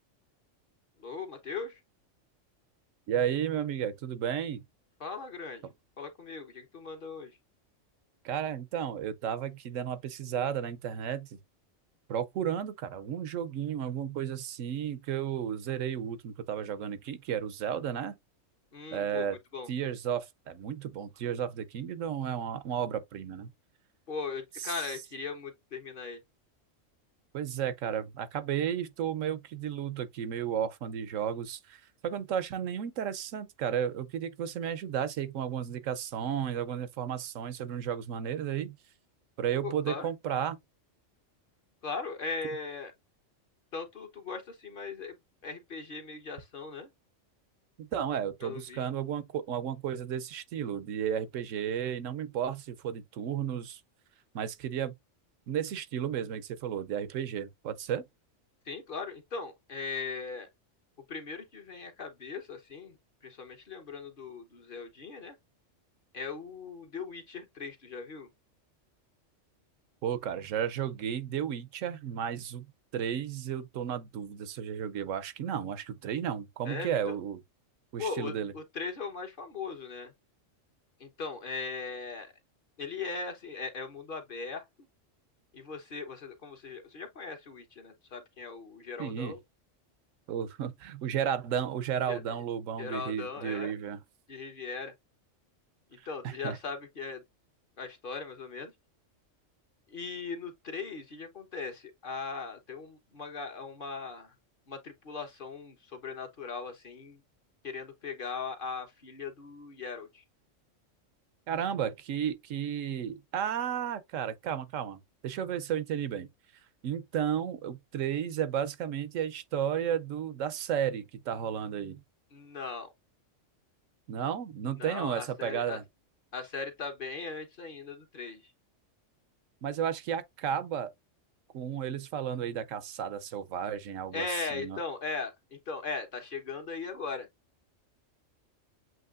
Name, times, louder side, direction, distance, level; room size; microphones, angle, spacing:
voice 1, 1.0-1.8 5.0-7.4 18.7-19.7 24.1-26.2 39.6-40.1 41.8-42.9 43.7-45.2 45.4-46.9 48.4-48.9 58.7-60.5 61.1-63.0 63.2-65.3 66.1-68.3 76.6-77.2 78.0-80.1 81.0-82.3 82.8-84.7 85.5-89.4 92.1-92.4 92.8-93.7 94.3-94.9 96.0-97.2 97.8-98.7 99.9-104.3 104.7-107.2 107.6-110.2 122.3-122.9 124.8-125.8 126.3-128.5 134.1-137.3, left 4 dB, 45° left, 1.1 m, -39 dB
voice 2, 3.1-4.6 8.2-11.4 12.1-18.1 18.9-19.4 19.7-23.5 24.6-24.7 27.3-38.8 39.4-40.6 47.8-53.8 54.3-54.9 55.5-58.0 70.0-72.7 72.9-77.4 77.9-78.5 89.0-89.4 90.3-94.0 96.0-96.6 111.5-116.3 116.8-122.0 124.1-125.8 129.6-130.9 131.5-134.8, right 9 dB, 85° right, 1.0 m, -33 dB
7.6 x 2.9 x 2.4 m
omnidirectional pair, 1.3 m